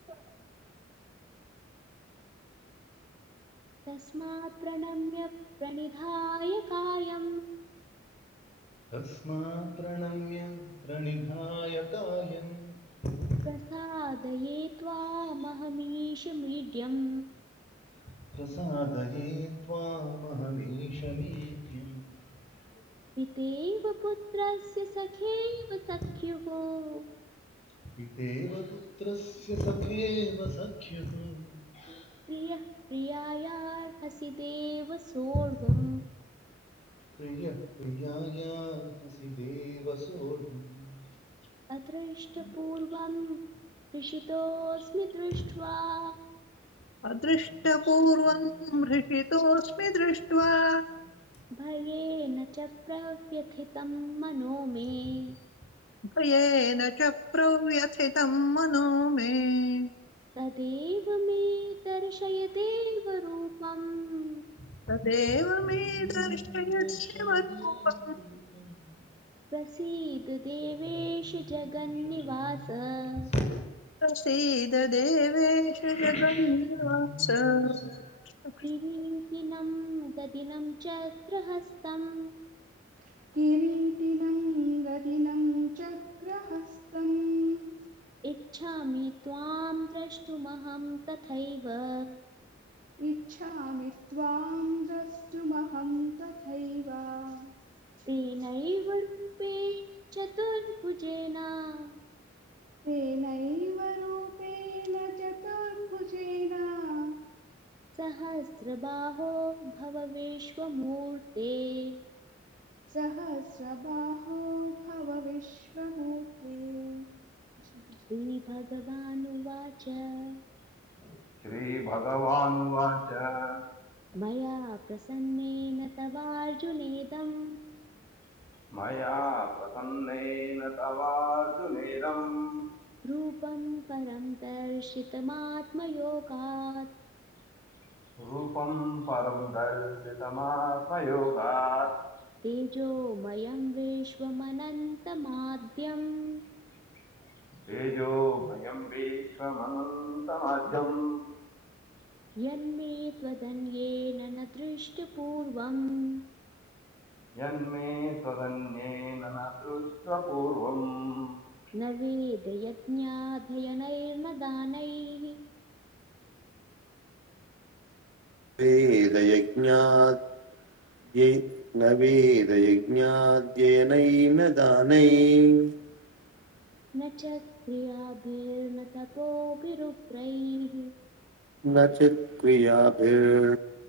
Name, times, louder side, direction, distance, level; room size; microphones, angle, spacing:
voice 1, 3.9-5.3 5.6-7.7 13.5-17.4 23.2-27.1 32.3-32.6 32.9-36.0 41.7-43.4 43.9-46.2 51.6-55.4 60.4-64.4 69.5-73.3 78.6-82.4 88.2-92.2 98.1-102.0 108.0-112.0 118.1-120.4 124.1-127.6 133.0-136.9 142.4-146.4 152.4-156.2 161.7-165.4 176.9-177.4 177.7-180.9, right 1 dB, 20° right, 1.6 m, -35 dB
voice 2, 8.9-12.9 13.2-13.4 18.3-22.3 28.0-32.1 37.2-41.0 45.3-45.4 47.2-47.7 48.2-49.0 50.9-51.0 55.0-55.2 65.4-69.1 70.6-73.7 75.5-78.3, equal, 35° left, 6.1 m, -37 dB
voice 3, 47.0-50.8 56.2-59.9 64.9-68.1 74.0-77.9, left 2 dB, 85° left, 1.9 m, -26 dB
voice 4, 83.3-87.9 93.0-97.5 102.8-107.2 112.9-117.3 117.8-118.0, equal, 45° right, 3.0 m, -33 dB
voice 5, 121.4-123.6 128.7-132.6 138.2-141.9 147.7-151.2 157.3-161.3, left 1 dB, 15° left, 7.5 m, -32 dB
voice 6, 168.6-170.2 171.1-175.7 181.6-183.6, right 3 dB, 70° right, 1.0 m, -21 dB
27.0 x 26.5 x 8.0 m
head